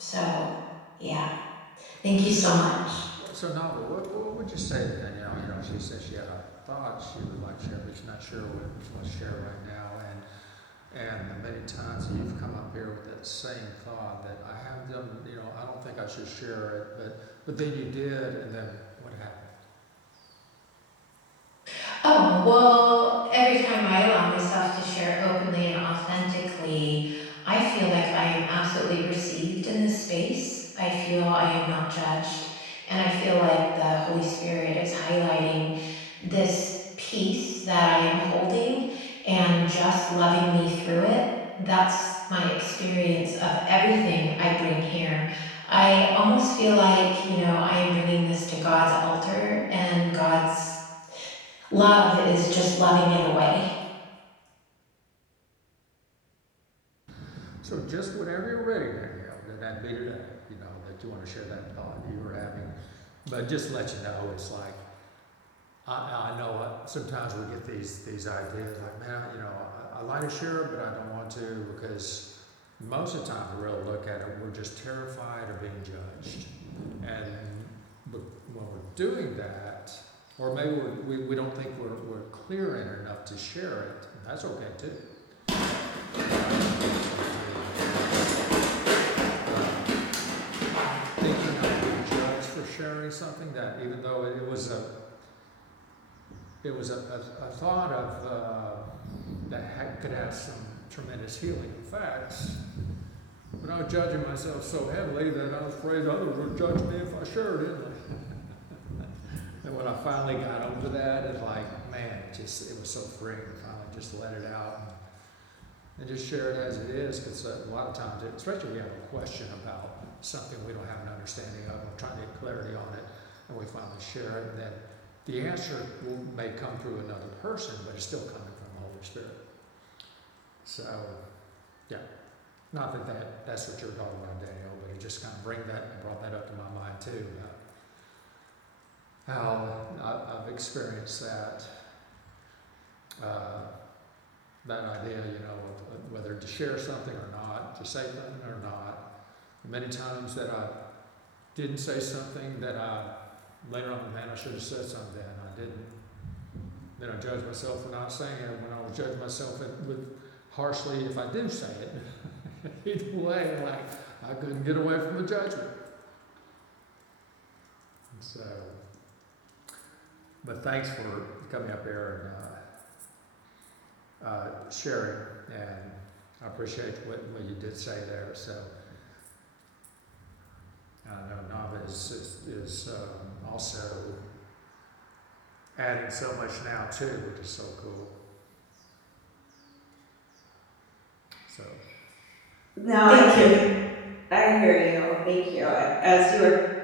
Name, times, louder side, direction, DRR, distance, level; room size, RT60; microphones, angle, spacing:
voice 1, 0.0-0.5 1.0-1.3 1.8-3.0 21.7-36.7 37.0-41.3 41.6-50.7 51.1-51.3 51.7-53.7 193.1-193.7, left 1 dB, 45° left, -5 dB, 0.8 m, -23 dB
voice 2, 1.9-2.5 2.8-22.0 57.1-192.7 194.1-194.3, right 3 dB, 70° right, 3 dB, 0.4 m, -36 dB
sound 1, 85.5-92.2 92.6-92.7, right 1 dB, 30° right, 0.7 m, -28 dB
voice 3, 192.8-193.5 194.3-196.5, right 1 dB, ahead, -12 dB, 0.9 m, -20 dB
5.3 x 2.3 x 3.2 m, 1.4 s
head